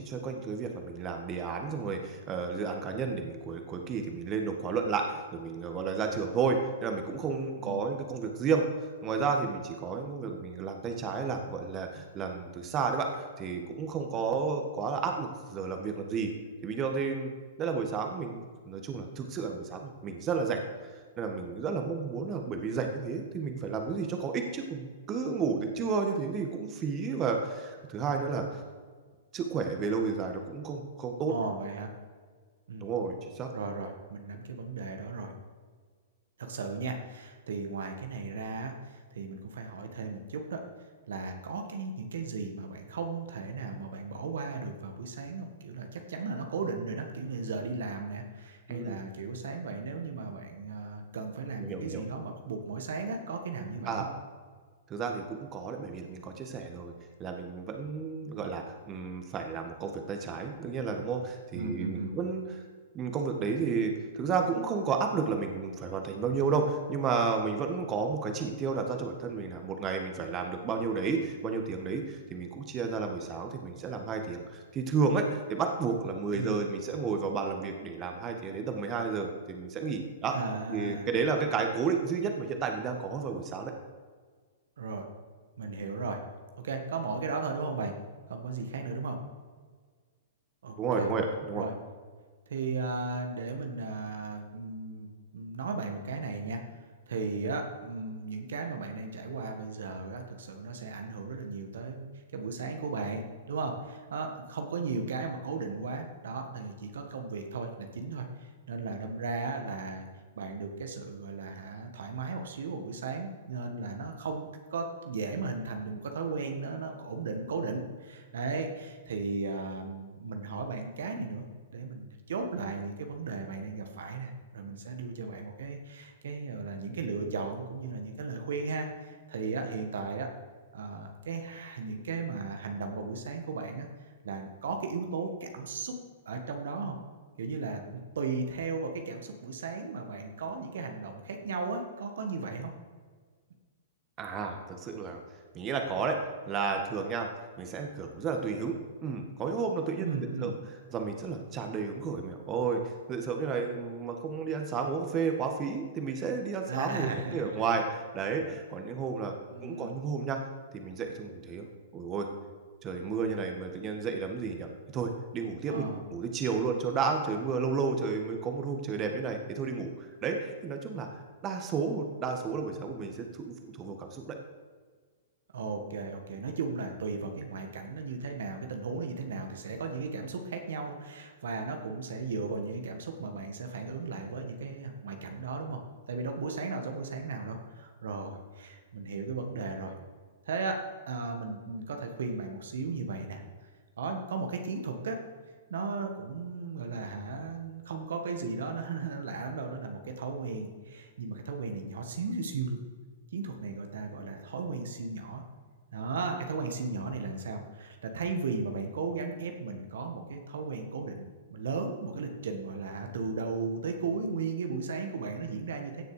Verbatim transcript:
chỉ xoay quanh cái việc là mình làm đề án xong rồi, ờ, dự án cá nhân để mình cuối cuối kỳ thì mình lên nộp khóa luận lại, rồi mình, ờ, gọi là, ra trường thôi, nên là mình cũng không có những cái công việc riêng. Ngoài ra thì mình chỉ có những công việc mình làm tay trái, làm, gọi là, làm từ xa đấy bạn, thì cũng không có quá là áp lực giờ làm việc làm gì. Thì bình thường thì đấy là buổi sáng mình nói chung là thực sự là buổi sáng mình rất là rảnh, nên là mình rất là mong muốn là bởi vì rảnh như thế thì mình phải làm cái gì cho có ích chứ, còn cứ ngủ tới trưa như thế thì cũng phí. Và thứ hai nữa là sức khỏe về lâu về dài nó cũng không không tốt. Ồ, vậy hả? Ừm, Đúng rồi, chính xác. rồi, rồi, mình nắm cái vấn đề đó rồi. Thật sự nha, thì ngoài cái này ra á, thì mình cũng phải hỏi thêm một chút đó, là có cái những cái gì mà bạn không thể nào mà bạn bỏ qua được vào buổi sáng hông? Kiểu là, chắc chắn là nó cố định rồi đó, kiểu như giờ đi làm nè, hay là, Ừm, kiểu, sáng vậy nếu như mà bạn, ờ, cần phải làm mình những hiểu, cái mình hiểu. gì đó mà bắt buộc mỗi sáng á, có cái nào như vậy hông? À. Thực ra thì cũng có đấy, bởi vì là mình có chia sẻ rồi là mình vẫn, gọi là, ừm, phải làm một công việc tay trái, tự nhiên là, đúng không? Thì Ừm, ừm, mình ừm. vẫn ừm, công việc đấy thì thực ra cũng không có áp lực là mình phải hoàn thành bao nhiêu đâu, nhưng mà mình vẫn có một cái chỉ tiêu đặt ra cho bản thân mình là một ngày mình phải làm được bao nhiêu đấy, bao nhiêu tiếng đấy, thì mình cũng chia ra là buổi sáng thì mình sẽ làm hai tiếng. Thì thường ấy, thì bắt buộc là mười giờ Ừm. mình sẽ ngồi vào bàn làm việc để làm hai tiếng đến tầm mười hai giờ thì mình sẽ nghỉ. Đó, thì cái À. đấy là cái cái cố định duy nhất mà hiện tại mình đang có vào buổi sáng đấy. Rồi, mình hiểu rồi. OK, có mỗi cái đó thôi, đúng hông bạn? Không có gì khác nữa, đúng hông? Đúng OK, rồi, đúng rồi ạ, đúng rồi. rồi. Thì, à, để mình, à, ừm, ừm, nói bạn một cái này nha, thì á, ừm, những cái mà bạn đang trải qua bây giờ á, thực sự nó sẽ ảnh hưởng rất là nhiều tới cái buổi sáng của bạn, đúng hông? Đó, không có nhiều cái mà cố định quá, đó, thì chỉ có công việc thôi là chính thôi. Nên là đâm ra á là bạn được cái sự, gọi là hả, thoải mái một xíu vào buổi sáng, nên là nó không có dễ mà hình thành được một cái thói quen nó nó ổn định, cố định. Đấy, thì, à, mình hỏi bạn cái này nữa để mình chốt lại những cái vấn đề bạn đang gặp phải nè, rồi mình sẽ đưa cho bạn một cái cái, gọi là, những cái lựa chọn cũng như là những cái lời khuyên ha. Thì á, hiện tại á, ờ, cái h những cái mà hành động vào buổi sáng của bạn á, là có cái yếu tố cảm xúc ở trong đó hông? Kiểu như là, tùy theo vào cái cảm xúc buổi sáng mà bạn có những cái hành động khác nhau á, có có như vậy hông? À, thực sự là mình nghĩ là có đấy. Là thường nha, mình sẽ, kiểu, rất là tùy hứng. Ừm, có những hôm là tự nhiên mình Ừm, dậy sớm ừm. và mình rất là tràn đầy hứng khởi, mình bảo: "Ôi, dậy sớm thế này mà không đi ăn sáng uống cà phê quá phí." Thì mình sẽ đi ăn sáng và uống cà phê ở ngoài. Đấy, còn những hôm là cũng có Ừm. những hôm nha, thì mình dậy xong mình thấy, ôi ôi, trời mưa như này mà tự nhiên dậy làm cái gì nhỉ? Thế thôi, đi ngủ tiếp đi, Ờ. ngủ tới chiều luôn cho đã, trời mưa lâu lâu trời mới có một hôm trời đẹp như này, thế thôi đi ngủ. Đấy, thì nói chung là đa số đa số là buổi sáng của mình sẽ thụ phụ thuộc vào cảm xúc đấy. OK, OK. Nói chung là tùy vào cái ngoại cảnh nó như thế nào, cái tình huống nó như thế nào thì sẽ có những cái cảm xúc khác nhau, và nó cũng sẽ dựa vào những cái cảm xúc mà bạn sẽ phản ứng lại với những cái ngoại cảnh đó, đúng hông? Tại vì đâu có buổi sáng nào giống buổi sáng nào đâu. Rồi, mình hiểu cái vấn đề rồi. Thế á, ờ, mình, ừm, có thể khuyên bạn một xíu như vầy nè, có có một cái chiến thuật á, nó cũng, gọi là hả, không có cái gì đó nó lạ lắm đâu, nó là một cái thói quen, nhưng mà cái thói quen này nhỏ xíu, xíu xiu luôn. Chiến thuật này người ta gọi là thói quen siêu nhỏ. Đó, cái thói quen siêu nhỏ này là sao? Là thay vì mà bạn cố gắng ép mình có một cái thói quen cố định mà lớn, một cái lịch trình, gọi là hả, từ đầu tới cuối nguyên cái buổi sáng của bạn nó diễn ra như thế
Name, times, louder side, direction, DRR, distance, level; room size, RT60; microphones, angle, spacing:
voice 1, 0.0-8.6 9.0-16.3 16.6-17.3 17.6-20.6 21.2-28.6 29.3-31.3 32.8-33.5 48.7-49.0 51.6-52.0 53.9-54.2 54.9-56.9 57.2-62.4 62.9-80.4 80.7-83.7 90.8-91.6 144.2-145.2 145.5-146.2 146.5-147.3 147.6-148.8 149.0-150.5 150.9-159.3 159.6-160.4 160.7-161.7 161.9-162.3 162.8-165.9 166.1-171.1 171.4-174.4, right 5 dB, 30° right, 4 dB, 1.8 m, -32 dB
voice 2, 31.3-31.9 32.7-32.8 33.5-35.3 36.4-40.6 41.1-54.1 61.5-62.1 76.3-76.6 80.3-81.1 84.8-85.1 85.6-86.2 86.6-87.9 88.3-89.2 90.6-91.1 91.6-91.7 92.5-96.6 97.1-102.1 102.3-110.1 110.4-121.4 121.7-130.3 130.7-133.9 134.2-136.0 136.3-137.0 137.4-142.7 150.0-150.5 156.7-157.6 159.5-159.9 165.7-166.0 175.5-185.8 186.1-189.9 190.5-193.4 194.0-195.2 195.7-202.8 203.3-205.4 205.9-216.0, right 4 dB, 75° right, 5 dB, 1.8 m, -36 dB
16.5 x 6.8 x 5.0 m, 1.5 s
hypercardioid pair, 120°, 0 cm